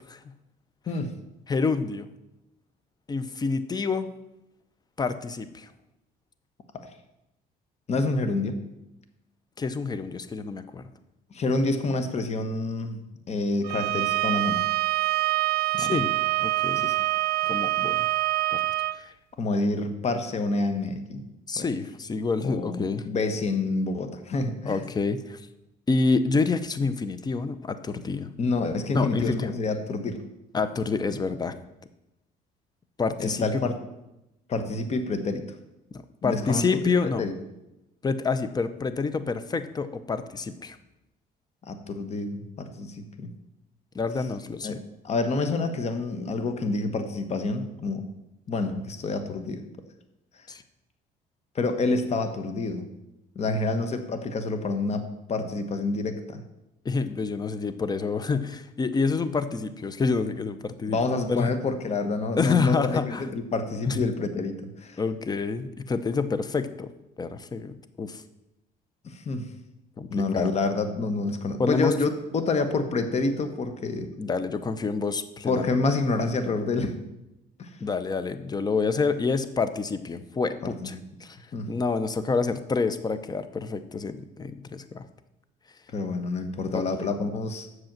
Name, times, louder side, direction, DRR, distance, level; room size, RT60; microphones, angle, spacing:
voice 1, 1.5-2.1 3.1-4.1 5.0-5.7 9.6-10.8 15.8-16.1 16.4-16.8 17.4-18.1 18.5-18.6 18.9-19.1 21.5-23.0 24.7-25.4 25.9-28.3 28.9-29.5 30.5-31.6 33.0-33.6 35.9-37.2 38.0-40.8 43.9-44.8 50.5-50.6 53.5-53.6 56.8-61.5 62.4-63.2 63.8-64.1 65.0-66.9 67.2-68.2 70.0-70.5 71.6-71.9 74.2-75.7 77.8-81.4 81.7-85.0 86.7-87.1, left 4 dB, 25° left, 12 dB, 0.7 m, -28 dB
voice 2, 7.9-8.6 11.3-13.0 13.3-14.6 15.7-15.9 16.7-17.0 19.4-21.2 21.6-21.7 22.4-24.8 28.4-30.2 33.2-33.7 34.5-35.4 36.2-36.7 37.2-37.3 41.6-43.3 44.6-44.8 45.0-48.0 48.5-49.6 51.5-52.9 53.3-56.4 60.9-65.0 69.0-69.5 70.1-74.1 75.5-76.9 77.6-77.7 80.6-81.0 81.5-81.7 85.9-87.7, left 3 dB, 40° left, 8 dB, 1.2 m, -28 dB
Bowed string instrument, 13.6-19.0, right 15 dB, 65° right, 0.5 m, -25 dB
7.9 x 6.2 x 7.4 m, 0.91 s
cardioid pair, 110°, 17 cm